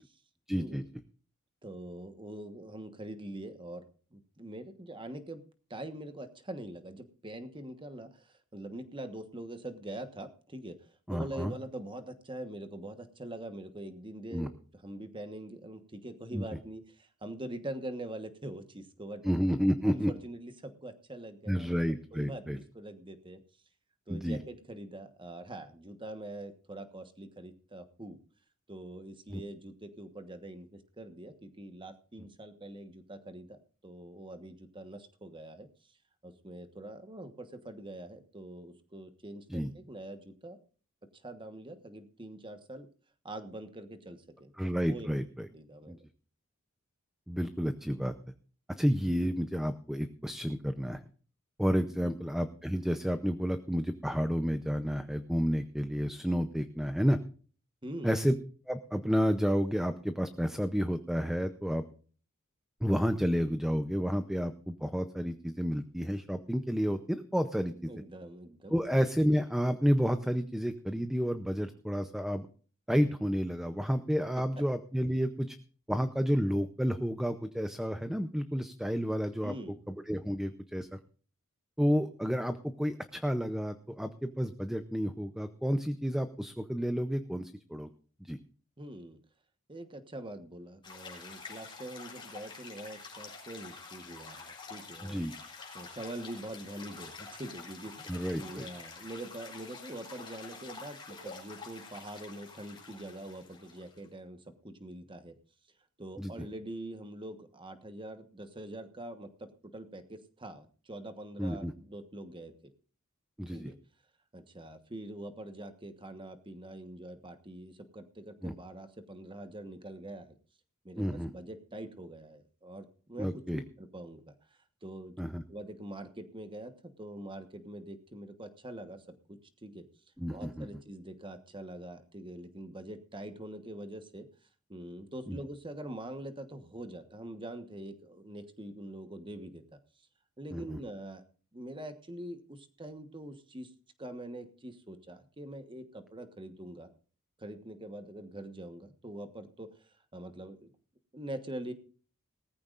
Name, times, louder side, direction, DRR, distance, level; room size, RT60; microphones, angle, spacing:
voice 1, 0.5-0.8 11.1-11.5 14.3-14.5 16.3-16.4 19.2-20.1 21.5-22.6 24.1-24.4 29.3-29.4 39.5-39.7 44.6-45.5 45.9-46.0 47.3-48.1 48.8-51.0 51.6-57.2 58.0-58.3 58.7-61.8 62.8-67.9 68.7-72.5 72.9-75.6 75.9-79.5 79.9-81.0 81.8-87.9 88.2-88.4 95.0-95.3 98.1-98.7 106.2-106.5 111.4-111.7 113.4-113.7 118.4-118.5 121.0-121.3 123.2-123.6 125.2-125.4 130.2-130.8 135.3-135.4 140.5-140.8, equal, ahead, 9 dB, 0.6 m, -30 dB
voice 2, 1.6-5.4 5.7-10.8 11.1-14.5 14.8-19.2 19.8-21.8 22.1-23.4 24.1-28.2 28.7-33.6 33.8-35.7 36.2-40.6 41.2-42.9 43.2-45.1 45.5-46.0 52.0-52.1 57.8-58.1 67.9-68.8 79.4-79.8 88.8-89.2 89.7-95.3 95.7-98.1 98.4-105.3 106.0-112.5 113.5-113.8 114.3-120.3 120.8-123.3 123.5-124.2 124.8-125.2 125.5-129.0 129.3-129.8 130.3-134.3 134.7-139.8 140.4-141.2 141.5-143.7 144.0-146.9 147.4-149.7 150.1-150.7 151.1-151.7, right 1 dB, 25° right, 8 dB, 1.2 m, -44 dB
sound 1, 90.8-104.1, left 4 dB, 20° left, 3.7 m, -48 dB
19.0 x 14.5 x 2.5 m, 0.40 s
head